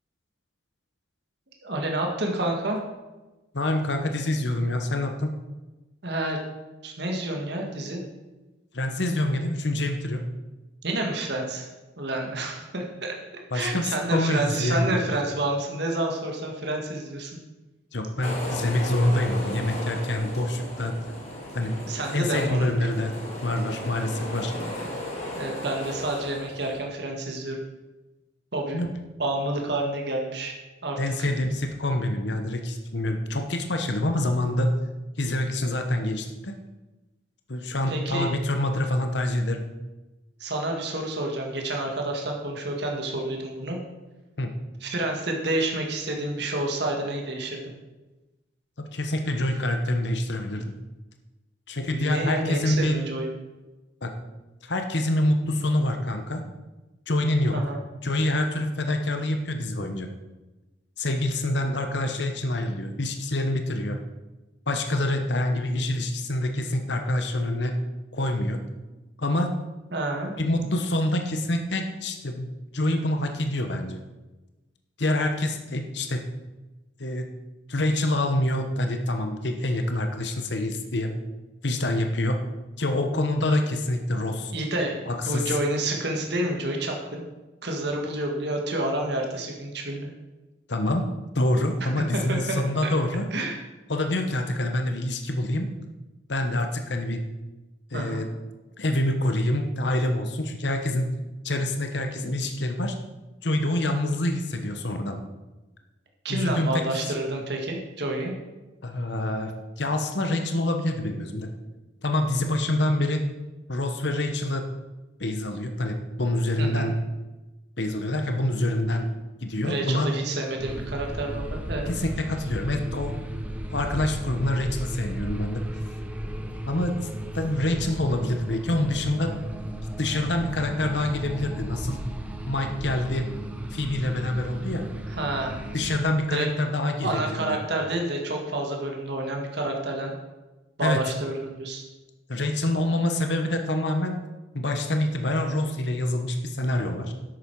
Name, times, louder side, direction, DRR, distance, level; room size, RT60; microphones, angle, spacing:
voice 1, 1.6-2.8 6.0-6.4 6.8-8.0 10.8-11.7 12.0-13.1 13.5-17.4 21.8-22.7 25.4-27.6 28.5-28.8 29.2-30.6 30.8-31.0 37.9-38.3 40.4-43.8 44.8-47.6 51.9-53.3 57.5-57.8 69.9-70.3 84.5-87.2 87.6-90.1 92.1-92.9 93.3-93.5 97.9-98.2 106.2-108.3 116.6-116.9 119.6-121.9 135.1-135.6 136.3-136.5 137.0-140.2 140.8-141.8, right 1 dB, 60° right, 1 dB, 1.9 m, -29 dB
voice 2, 3.5-5.3 8.7-10.2 13.5-15.0 17.9-20.9 21.5-21.7 22.1-23.1 23.4-24.5 28.7-28.9 31.0-34.8 35.2-36.5 37.5-39.6 44.4-44.5 48.8-50.7 51.7-52.9 54.0-54.1 54.6-56.4 57.1-57.6 58.0-60.1 61.0-64.0 64.7-67.8 68.1-68.6 69.2-69.5 70.4-72.5 72.7-74.0 75.0-76.2 77.0-77.3 77.7-81.1 81.6-82.4 82.8-84.5 85.1-85.6 90.7-91.1 91.3-93.3 93.9-95.7 96.3-97.2 97.9-98.3 98.8-101.1 101.4-103.0 103.4-105.2 106.3-107.1 108.8-111.5 112.0-113.2 113.7-114.7 115.2-116.9 117.8-119.1 119.4-120.1 121.9-123.2 123.7-125.6 126.7-127.1 127.3-129.3 130.0-132.0 132.5-133.3 133.7-134.9 135.7-137.6 140.8-141.0 142.3-144.2 144.5-147.1, left 1 dB, 65° left, 5 dB, 1.1 m, -26 dB
sound 1, 18.2-26.8, left 1 dB, 35° left, 2.8 m, -35 dB
sound 2, 120.6-136.0, equal, 10° right, 0.7 m, -35 dB
11.5 x 8.4 x 4.7 m, 1.1 s
head